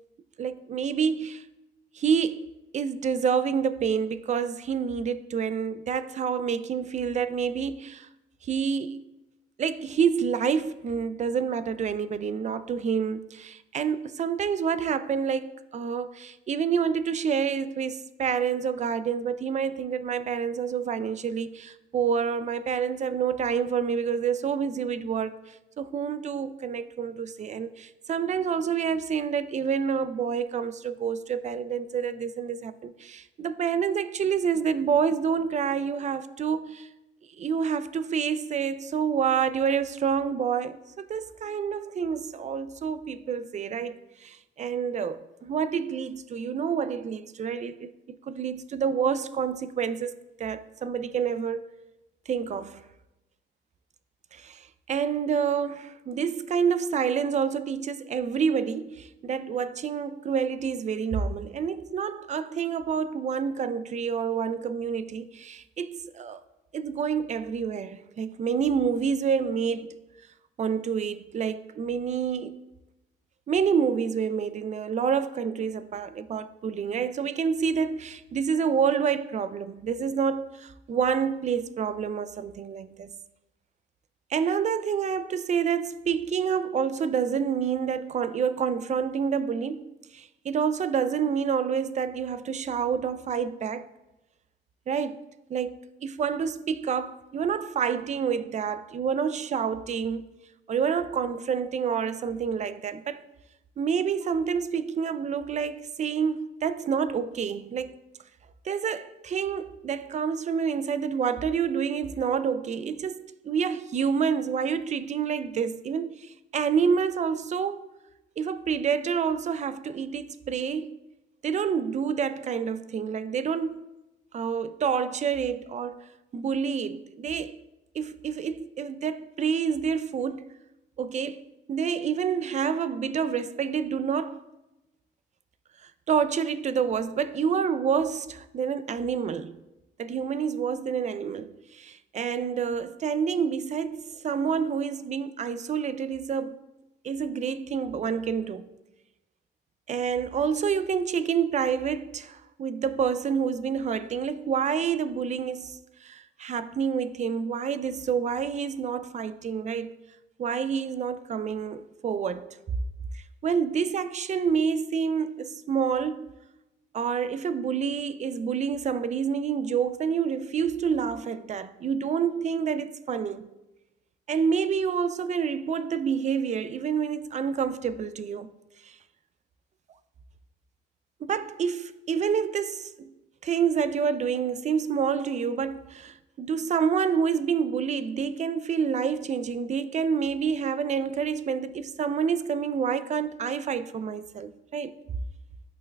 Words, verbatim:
Like maybe he is deserving the pain because he needed to, and that's how I make him feel that maybe he, like his life mm, doesn't matter to anybody, not to him. And sometimes what happened, like uh, even he wanted to share it with his parents or guardians, but he might think that my parents are so financially poor, or my parents have no time for me because they're so busy with work, so whom to connect, whom to say. And sometimes also we have seen that even a boy comes to goes to a parent and say that this and this happened, the parents actually says that boys don't cry, you have to, you have to face it, so what, you are a strong boy. So this kind of things also people say, right? And uh, what it leads to, you know what it leads to, right? It, it, it could leads to the worst consequences that somebody can ever think of. And uh, this kind of silence also teaches everybody that watching cruelty is very normal. And it's not a thing about one country or one community. It's uh, it's going everywhere. Like many movies were made onto it. Like many many movies were made in a lot of countries about about bullying, right? So we can see that this is a worldwide problem. This is not one place problem or something like this. Another thing I have to say that speaking up also doesn't mean that con- you're confronting the bully. It also doesn't mean always that you have to shout or fight back, right? Like if you want to speak up, you are not fighting with that. You are not shouting or you are not confronting or something like that. But maybe sometimes speaking up look like saying that's not okay. Like there's a thing that comes from you inside that what are you doing, it's not okay. It's just we are humans, why are you treating like this? Even animals also, if a predator also have to eat its prey, they don't do that kind of thing. Like they don't uh, torture it or bully it. They, if if it if that prey is their food, okay, they even have a bit of respect. They do not torture it to the worst. But you are worse than an animal. That human is worse than an animal. And uh, standing beside someone who is being isolated is a is a great thing one can do. And also you can check in private with the person who's been hurting, like why the bullying is happening with him, why this, so why he is not fighting, right? Why he is not coming forward. Well, this action may seem small, or if a bully is bullying somebody, is making jokes, then you refuse to laugh at that. You don't think that it's funny. And maybe you also can report the behavior even when it's uncomfortable to you. But if even if this things that you are doing seem small to you, but to someone who is being bullied, they can feel life changing. They can maybe have an encouragement that if someone is coming, why can't I fight for myself, right?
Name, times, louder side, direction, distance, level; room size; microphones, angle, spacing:
voice 1, 0.4-1.4 2.0-8.1 8.4-9.0 9.6-36.9 37.4-50.1 50.4-51.6 52.3-52.8 54.3-66.4 66.7-69.9 70.6-72.6 73.5-83.1 84.3-89.8 90.1-93.9 94.9-95.2 95.5-100.3 100.7-103.2 103.8-108.0 108.6-117.8 118.4-120.9 121.4-123.8 124.3-127.6 127.9-130.5 131.0-131.4 131.7-134.4 136.1-139.6 140.0-146.6 147.0-148.6 149.9-160.0 160.4-162.6 163.1-166.3 166.9-173.5 174.3-178.5 178.8-179.0 181.2-183.1 183.4-195.0, right 7 dB, 35° right, 0.4 m, -28 dB
11.0 x 5.5 x 2.3 m
cardioid pair, 90°, 20 cm